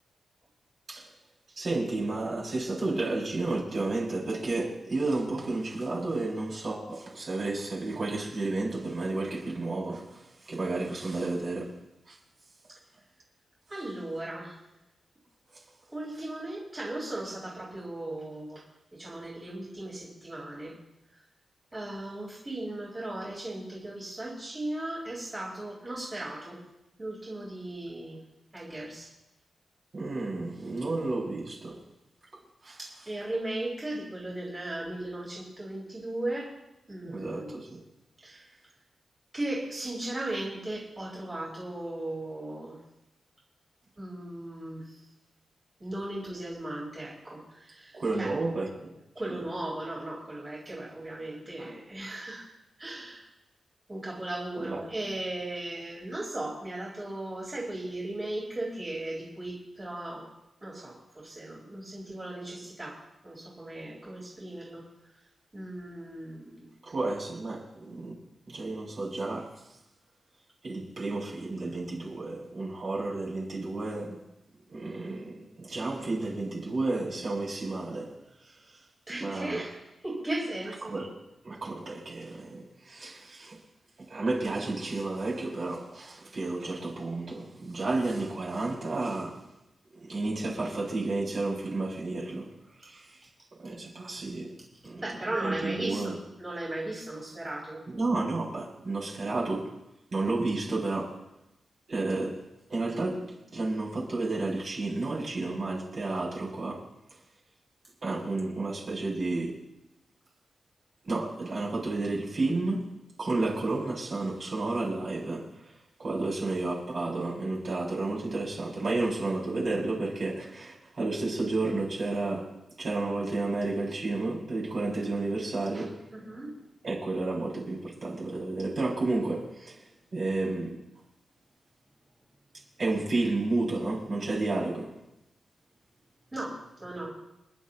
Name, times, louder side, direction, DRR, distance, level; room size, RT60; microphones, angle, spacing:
voice 1, 1.6-11.7 12.1-12.2 29.9-31.8 32.6-32.8 37.0-37.8 47.9-48.9 54.6-54.8 66.9-68.1 68.5-69.5 70.6-74.2 74.7-78.1 78.7-78.8 79.2-79.6 80.9-81.1 81.4-83.6 84.1-89.4 89.9-92.5 92.8-93.2 93.6-94.5 94.8-95.0 95.4-96.1 97.9-99.7 100.1-101.1 101.9-102.4 102.7-103.2 103.5-106.8 108.0-109.6 111.0-112.8 113.2-115.5 116.0-122.5 122.8-126.0 126.8-129.8 130.1-130.8 132.8-134.9, right 2 dB, 40° right, -4 dB, 5.8 m, -31 dB
voice 2, 13.7-14.6 15.9-18.6 18.9-20.8 21.1-21.2 21.7-26.6 27.0-28.2 28.5-29.1 32.8-36.5 36.9-37.5 38.2-38.5 39.3-42.8 44.0-45.0 45.8-48.3 49.1-52.5 52.8-53.3 53.9-60.3 60.6-64.9 65.5-66.7 79.1-80.9 95.0-97.8 125.7-126.6 136.3-137.1, right 1 dB, 20° right, -5 dB, 4.2 m, -37 dB
28.5 x 11.0 x 2.9 m, 0.91 s
wide cardioid pair, 175°, 0 cm